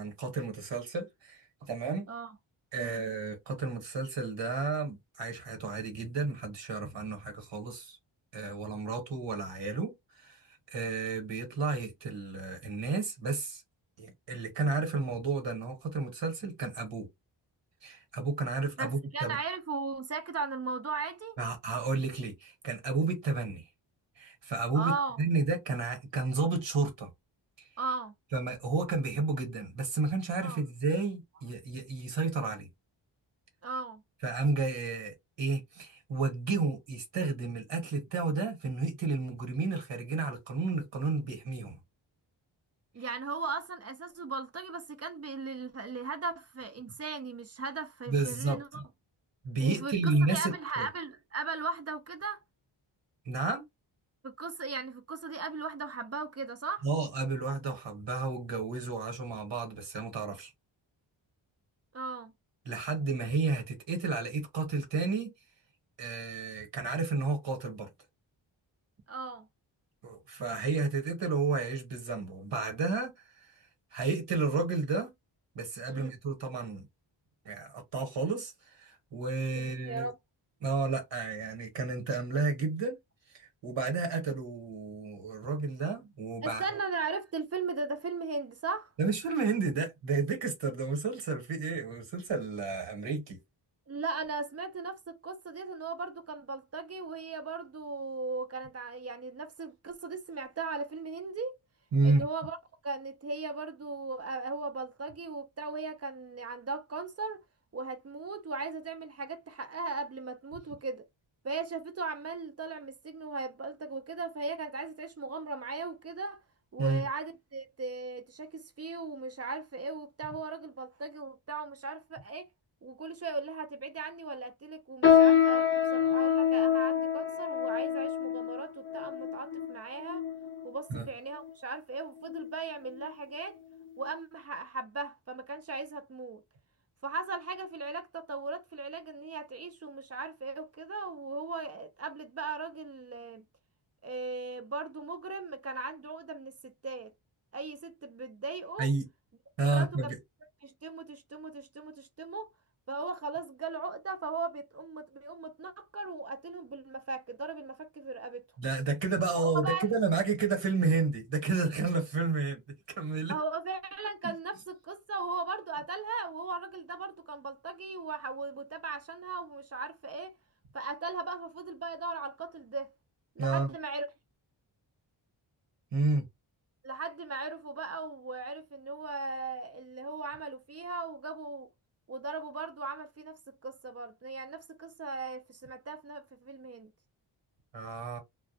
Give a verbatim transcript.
عن قاتل متسلسل. تمام. اه. آه قاتل متسلسل ده عايش حياته عادي جدا، محدش يعرف عنه حاجة خالص، آه ولا مراته ولا عياله. آه بيطلع يقتل آه الناس بس. اللي كان عارف الموضوع ده ان هو قاتل متسلسل كان ابوه. ابوه كان عارف، بس ابوه كان بالتبني. عارف وساكت عن الموضوع عادي. هقول لك ليه. كان ابوه بالتبني. فابوه اه. بالتبني ده كان ع- كان ضابط شرطة. اه. فهو كان بيحبه جدا، بس ما كانش عارف اه. ازاي ي- ي- يسيطر عليه. اه. فقام جاي ايه، وجهه يستخدم القتل بتاعه ده في انه يقتل المجرمين الخارجين على القانون، اللي القانون بيحميهم. يعني هو اصلا اساسه بلطجي، بس كان ب- لل- لهدف انساني مش هدف شرير ان بالظبط. هو. وفي بيقتل القصة دي الناس قابل الطيب. قابل قابل واحدة وكده. نعم. في القصة يعني في القصة دي قابل واحدة وحبها وكده صح؟ اه، قابل واحدة وحبها واتجوزوا وعاشوا مع بعض، بس هي متعرفش. اه. لحد ما هي هتتقتل على ايد قاتل تاني. آه كان عارف ان هو قاتل برضه. اه. فهي هتتقتل وهو هيعيش بالذنب، وبعدها هيقتل الراجل ده. بس قبل ما امم. يقتله طبعا يعني قطعه خالص. و يا رب. اه لا، يعني كان انتقم لها جدا. وبعدها قتلوا الراجل ده وبعد. استنى، انا عرفت الفيلم ده ده فيلم هندي صح؟ ده مش فيلم هندي، ده ده ديكستر، ده مسلسل فيه ايه، مسلسل آه، امريكي. لا انا سمعت نفس القصه ديت ان هو برضو كان بلطجي وهي برضو كانت ع- يعني نفس القصه دي سمعتها على فيلم هندي. ان امم. هو برضو كانت هي برضو آه، هو بلطجي وبتاع وهي كان عندها كانسر وهتموت وعايزه تعمل حاجات تحققها قبل ما تموت وكده. فهي شافته عمال طالع من السجن وهيبلطج وكده، فهي كانت عايزه تعيش مغامره معاه وكده. امم. وقعدت ت- ت- تشاكس فيه ومش عارفه ايه وبتاع، هو راجل بلطجي وبتاع ومش عارفه ايه. وكل شويه يقول لها هتبعدي عني ولا اقتلك ومش عارفه، قالت له بص- اقول لك انا عندي كانسر وعايزه اعيش مغامرات وبتاع، قام متعاطف معاها وبص في عينيها ومش عارفه ايه، وفضل بقى يعمل لها حاجات. وقام ح- حبها فما كانش عايزها تموت. فحصل حاجه في العلاج، تطورات في العلاج ان هي هتعيش ومش عارفه ايه وكده، وهو اتقابلت بقى راجل آه، آه، برضو مجرم كان عنده عقده من الستات. اي ست بتضايقه اي. اه. مراته كانت تشتمه تشتمه تشتمه تشتمه. فهو خلاص جاله عقدة، فهو بيتقوم بيقوم متنكر وقاتلهم بالمفك، ضرب المفك في رقبته. ده ده كده بقى، هو اه ده كده بقى. انا معاكي كده فيلم هندي، ده كده دخلنا في فيلم هندي كملي. هو فعلا كان نفس القصة وهو برضو قتلها، وهو الراجل ده برضو كان بلطجي وح- وتابع عشانها ومش عارفة ايه. فقتلها بقى، ففضل بقى يدور على القاتل ده لحد اه. ما عرف. امم. لحد ما عرفوا بقى وعرف ان هو اللي هو عمله فيها وجابوا وضربوا برضو وعمل فيه نفس القصة برضو، يعني نفس القصة في سمعتها في ن- في فيلم هندي. اه.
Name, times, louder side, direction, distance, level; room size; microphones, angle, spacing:
voice 1, 0.0-2.1 2.7-8.0 8.3-13.6 14.0-17.1 17.8-19.4 21.4-23.6 24.2-24.9 25.2-27.1 27.6-27.7 28.3-32.7 34.2-41.8 48.1-48.8 49.4-50.9 53.3-53.6 56.8-60.5 62.7-65.3 66.0-67.9 70.0-73.5 73.9-75.1 75.5-76.9 77.4-80.1 80.6-83.0 83.3-86.6 89.0-93.4 101.9-102.2 116.8-117.0 130.9-131.1 148.8-149.1 149.6-150.2 158.6-162.6 163.0-163.3 164.2-164.3 173.4-173.7 175.9-176.2 187.7-188.2, right 4 dB, 65° right, 1.1 m, -31 dB
voice 2, 18.8-21.4 24.7-25.2 27.8-28.1 30.4-30.6 33.6-34.0 42.9-48.8 49.6-52.4 54.2-56.9 61.9-62.3 69.1-69.5 75.9-76.1 79.5-80.1 86.4-88.9 93.9-101.6 102.0-102.6 102.8-107.4 107.7-111.0 111.4-116.4 116.7-122.5 122.8-130.2 130.6-133.6 134.0-136.4 137.0-143.4 144.0-147.1 147.5-148.9 149.6-150.1 150.6-152.5 152.9-158.4 159.4-159.9 163.3-170.3 170.7-172.9 173.4-174.1 176.8-181.7 182.1-186.9, right 4 dB, 35° right, 0.4 m, -37 dB
sound 1, 125.0-130.7 131.4-131.5 132.2-132.5 132.9-133.1 133.8-133.9, left 8 dB, 25° left, 0.4 m, -26 dB
2.2 x 2.1 x 2.6 m
wide cardioid pair, 100°, 48 cm